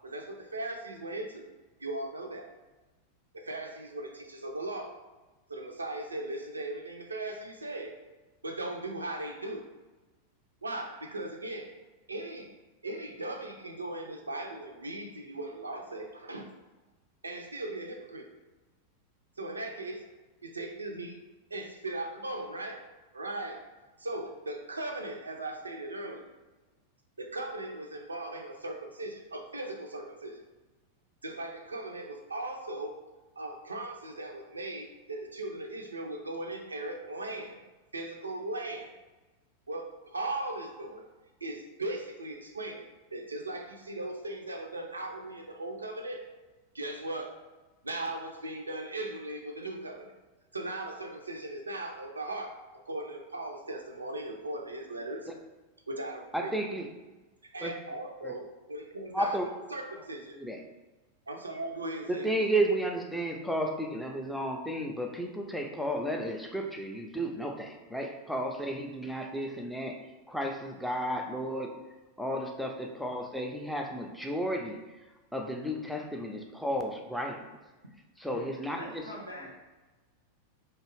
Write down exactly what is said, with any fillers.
Because that's what the Pharisees went into. You all know that. The Pharisees were the teachers of the law. So the Messiah said, listen to everything the Pharisees say, but don't do how they do. Why? Because again, any any dummy can go in this Bible and read to you what the law says and still be a hypocrite. So in that case, you take the meat and spit out the bone, right? Right. So the covenant, as I stated earlier, the covenant was involving a circumcision, a physical circumcision. Just like the covenant was also uh, promises that were made that the children of Israel would go and inherit land, physical land. What Paul is doing is basically explaining that just like you see those things that were done outwardly in the old covenant, guess what? Now what's being done inwardly with the new covenant. So now the circumcision is now of the heart, according to Paul's testimony, according to his letters, which I I think it also circumcision. I'm sorry, go ahead. The thing is, we understand Paul speaking of his own thing, but people take Paul's letter as scripture. You do know that, right? Paul say he do not this and that. Christ is God, Lord. All the stuff that Paul say, he has majority of the New Testament is Paul's writings. So it's not just.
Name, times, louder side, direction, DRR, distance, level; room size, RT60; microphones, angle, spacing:
voice 1, 0.0-1.4 1.8-2.5 3.3-4.9 5.5-7.9 8.4-9.6 10.6-11.7 12.1-12.5 12.8-16.5 17.2-18.3 19.4-20.0 20.4-21.2 21.5-22.8 23.1-23.6 24.0-26.3 27.2-30.5 31.2-32.9 33.4-37.6 37.9-38.9 39.7-41.0 41.4-46.2 46.7-47.4 47.8-50.1 50.5-55.3 55.9-56.5 57.5-59.4 59.7-60.4 61.3-62.4, right 2 dB, 80° right, 2 dB, 0.4 m, -38 dB
voice 2, 56.3-56.9 57.6-57.7 58.2-58.3 59.1-59.4 60.4-60.6 62.1-70.0 70.3-71.7 72.2-75.0 75.3-77.6 78.2-79.1, right 1 dB, ahead, 1 dB, 0.4 m, -33 dB
voice 3, 78.3-79.7, equal, 85° left, -2 dB, 0.6 m, -43 dB
2.5 x 2.3 x 3.2 m, 1.2 s
figure-of-eight pair, 90°, 0 cm